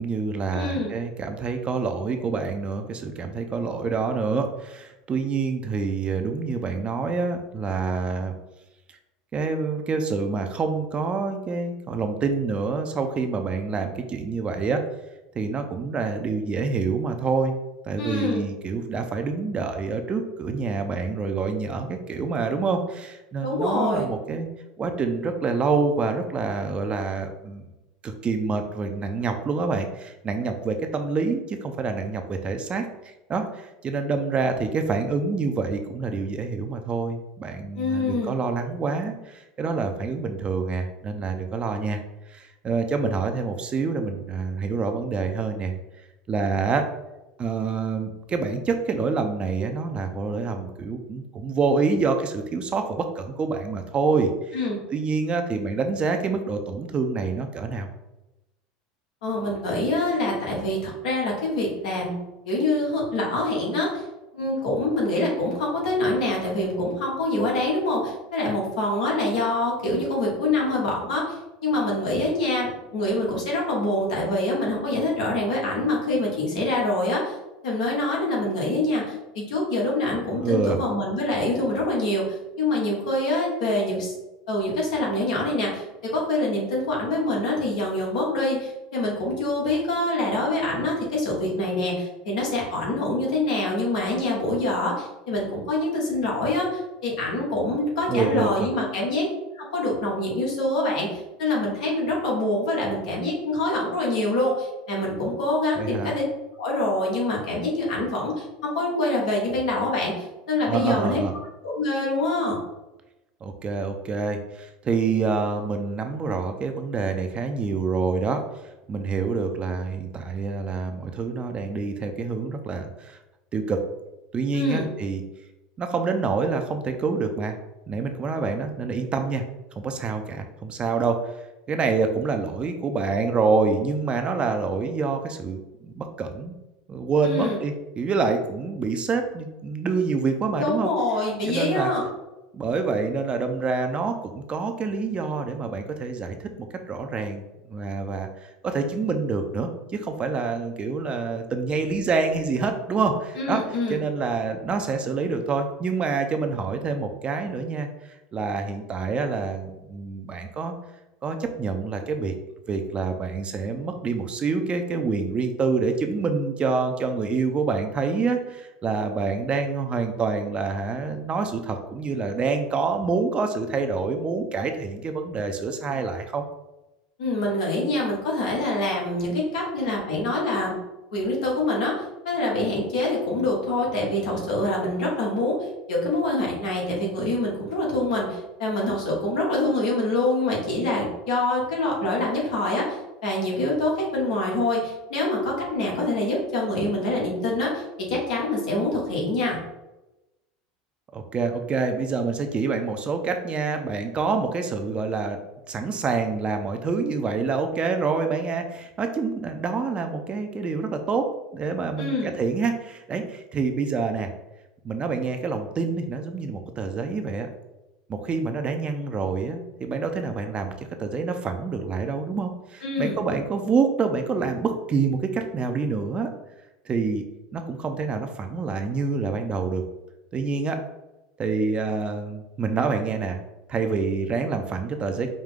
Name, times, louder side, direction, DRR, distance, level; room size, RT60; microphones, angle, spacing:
voice 1, 0.0-8.3 9.3-14.8 15.3-17.6 17.8-24.5 24.8-27.6 28.0-32.8 33.3-42.0 42.3-45.8 46.3-46.9 47.4-54.6 54.9-57.9 80.4-80.8 98.1-98.7 105.8-106.1 110.7-111.3 113.4-123.2 123.5-123.8 124.3-125.2 125.8-127.6 127.9-129.4 129.8-131.3 131.7-136.6 136.9-140.9 141.4-141.9 142.5-147.4 147.7-153.6 153.9-157.9 158.3-160.7 161.2-162.3 162.7-176.5 201.1-205.4 205.7-214.3 214.8-217.5 218.1-220.7 221.0-226.3 226.9-227.2 227.5-229.8 230.3-230.8 231.4-233.4 233.7-235.3, right 4 dB, 30° right, 6 dB, 0.5 m, -27 dB
voice 2, 0.5-0.9 18.0-18.5 23.4-24.1 37.7-38.3 54.5-54.8 59.2-62.2 62.4-64.0 64.3-77.4 77.6-84.1 84.5-99.3 99.6-106.2 106.6-111.2 111.6-112.6 124.5-124.8 137.2-137.6 140.6-142.1 153.4-154.0 177.2-180.8 181.1-181.9 182.2-199.6 212.0-212.3 222.8-223.1, left 2 dB, 90° left, -2 dB, 1.4 m, -25 dB
5.0 x 2.2 x 3.6 m, 0.99 s
supercardioid pair, 110°, 4 cm